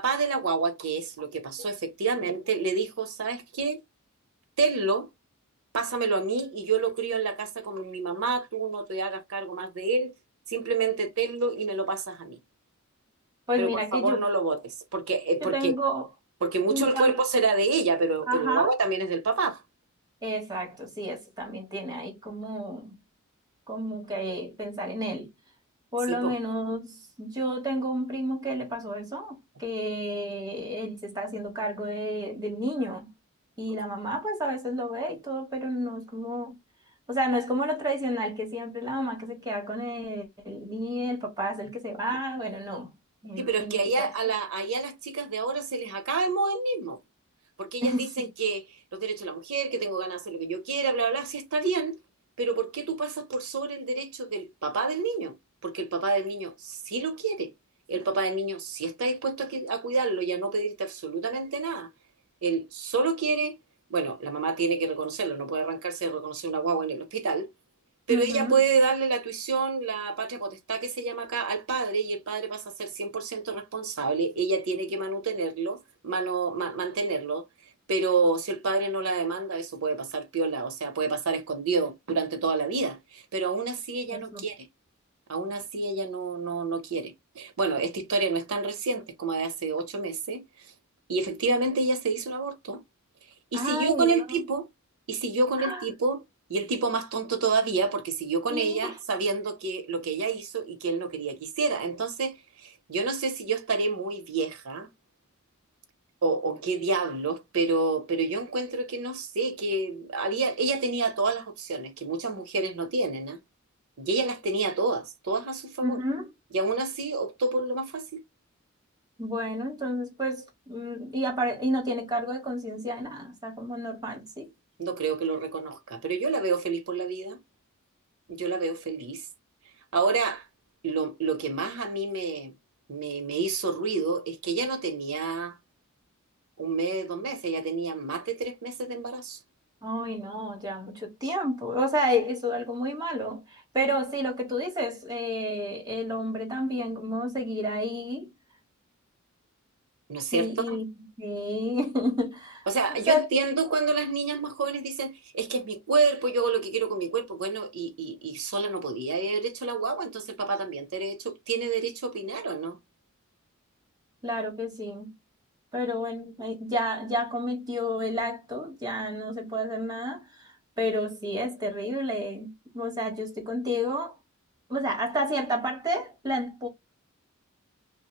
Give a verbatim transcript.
papá de la guagua, que es lo que pasó efectivamente, le dijo, ¿sabes qué? Tenlo, pásamelo a mí y yo lo crío en la casa con mi mamá, tú no te hagas cargo más de él, simplemente tenlo y me lo pasas a mí. Pues pero mira, por favor yo, no lo botes, porque, porque, tengo, porque mucho el cuerpo será de ella, pero el guagua también es del papá. Exacto, sí, eso también tiene ahí como, como que pensar en él. Por sí, lo pues. menos yo tengo un primo que le pasó eso, que él se está haciendo cargo de, del niño y la mamá pues a veces lo ve y todo, pero no es como, o sea, no es como lo tradicional que siempre la mamá que se queda con el, el niño, el papá es el que se va, bueno, no. Sí, pero es que ahí a, a, la, ahí a las chicas de ahora se les acaba el modernismo, porque ellas dicen que los derechos de la mujer, que tengo ganas de hacer lo que yo quiera, bla, bla, bla, sí está bien, pero ¿por qué tú pasas por sobre el derecho del papá del niño? Porque el papá del niño sí lo quiere, el papá del niño sí está dispuesto a, que, a cuidarlo y a no pedirte absolutamente nada. Él solo quiere, bueno, la mamá tiene que reconocerlo, no puede arrancarse de reconocer una guagua en el hospital, pero uh-huh. ella puede darle la tuición, la patria potestad que se llama acá al padre y el padre pasa a ser cien por ciento responsable, ella tiene que mantenerlo, mano, ma, mantenerlo, pero si el padre no la demanda, eso puede pasar piola, o sea, puede pasar escondido durante toda la vida, pero aún así ella no quiere. Aún así ella no, no, no quiere. Bueno, esta historia no es tan reciente, es como de hace ocho meses, y efectivamente ella se hizo un aborto, y Ay, siguió con el tipo, y siguió con el tipo, y el tipo más tonto todavía, porque siguió con ella sabiendo que lo que ella hizo y que él no quería que hiciera. Entonces, yo no sé si yo estaré muy vieja, o, o qué diablos, pero, pero yo encuentro que no sé, que había, ella tenía todas las opciones, que muchas mujeres no tienen, ¿eh? Y ella las tenía todas, todas a su favor. Uh-huh. Y aún así optó por lo más fácil. Bueno, entonces pues, y, apare- y no tiene cargo de conciencia de nada, está como normal, ¿sí? No creo que lo reconozca, pero yo la veo feliz por la vida. Yo la veo feliz. Ahora, lo, lo que más a mí me, me, me hizo ruido es que ella no tenía un mes, dos meses, ella tenía más de tres meses de embarazo. Ay, no, ya mucho tiempo. O sea, eso es algo muy malo. Pero sí, lo que tú dices, eh, el hombre también, como seguir ahí. ¿No es cierto? Sí, sí. O sea, yo entiendo cuando las niñas más jóvenes dicen, es que es mi cuerpo, yo hago lo que quiero con mi cuerpo. Bueno, y, y, y sola no podía haber hecho la guagua, entonces el papá también tiene derecho, tiene derecho a opinar, ¿o no? Claro que sí. Pero bueno, ya, ya cometió el acto, ya no se puede hacer nada, pero sí es terrible. O sea, yo estoy contigo, o sea, hasta cierta parte la empu-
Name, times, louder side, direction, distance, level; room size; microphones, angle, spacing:
voice 1, 0.0-3.8 4.6-5.1 5.7-10.1 10.5-12.4 13.6-15.7 16.4-19.6 26.1-26.4 33.7-33.8 43.4-47.0 47.6-48.6 48.9-52.0 52.4-55.4 55.6-57.5 57.9-61.9 62.4-63.6 63.9-67.5 68.1-77.4 77.9-84.6 85.3-90.4 91.1-92.8 93.5-94.7 95.1-96.2 96.5-102.4 102.6-104.9 106.2-113.4 114.0-116.0 116.5-118.2 124.8-127.4 128.3-129.2 129.9-130.4 130.8-132.5 132.9-135.6 136.6-139.4 150.1-150.8 152.7-162.8, right 4 dB, 85° right, 0.7 m, -28 dB
voice 2, 13.5-14.2 15.4-16.1 16.7-17.1 18.3-18.7 20.2-23.0 23.7-25.3 25.9-33.1 33.6-36.6 37.1-42.9 43.2-44.1 47.8-48.1 68.1-68.6 84.1-84.4 93.5-94.5 95.6-95.8 98.5-98.9 115.8-116.3 119.2-124.5 139.8-148.3 150.3-150.9 151.2-153.2 153.5-153.6 164.2-165.1 165.7-174.1 174.7-176.7, equal, 20° right, 1.1 m, -30 dB
2.7 x 2.0 x 3.0 m
head